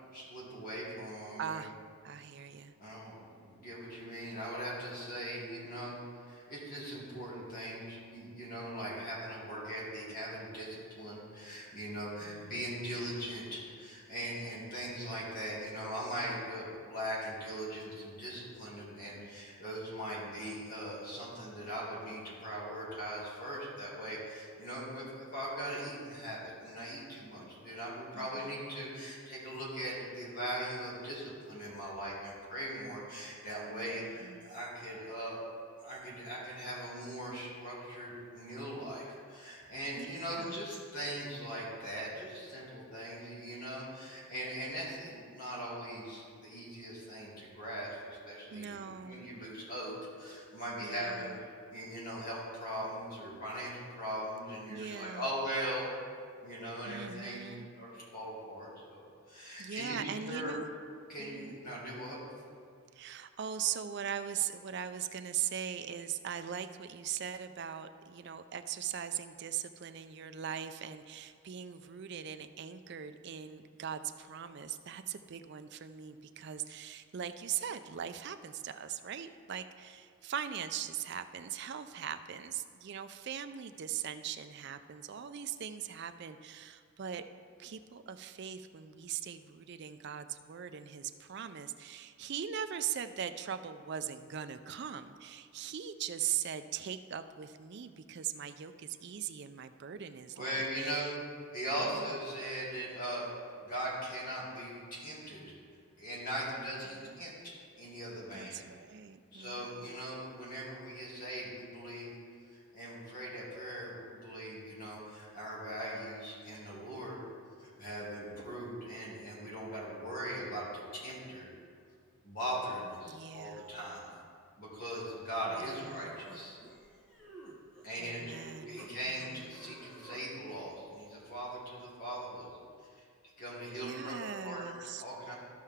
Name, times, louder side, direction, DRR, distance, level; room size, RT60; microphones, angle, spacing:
voice 1, 0.1-1.7 2.8-6.0 6.2-35.4 35.8-48.8 49.0-51.3 51.7-55.9 56.4-59.0 59.3-60.0 60.3-60.5 61.1-62.2 100.3-101.2 101.5-103.3 103.6-105.5 106.0-107.5 107.8-108.6 109.3-112.1 112.5-117.2 117.6-121.5 122.2-124.1 124.6-126.6 127.8-128.3 128.7-132.5 132.9-133.0 133.4-134.2 134.4-134.7 135.0-135.3, right 1 dB, 40° left, -6 dB, 2.3 m, -40 dB
voice 2, 1.4-1.7 2.0-2.7 12.2-12.3 28.1-28.6 33.7-34.6 40.0-40.7 48.5-49.2 50.8-51.4 54.7-55.3 56.8-57.7 59.6-60.7 61.2-61.6 62.9-87.2 87.6-101.1 101.9-102.1 106.9-107.3 108.3-109.9 123.1-123.7 125.6-126.2 128.0-128.8 129.1-129.6 133.7-135.0, right 9 dB, 50° right, 10 dB, 0.4 m, -40 dB
Human voice, 125.5-128.9 129.2-130.2, right 2 dB, 5° left, 1.5 m, -53 dB
14.0 x 5.5 x 3.6 m, 2.1 s
head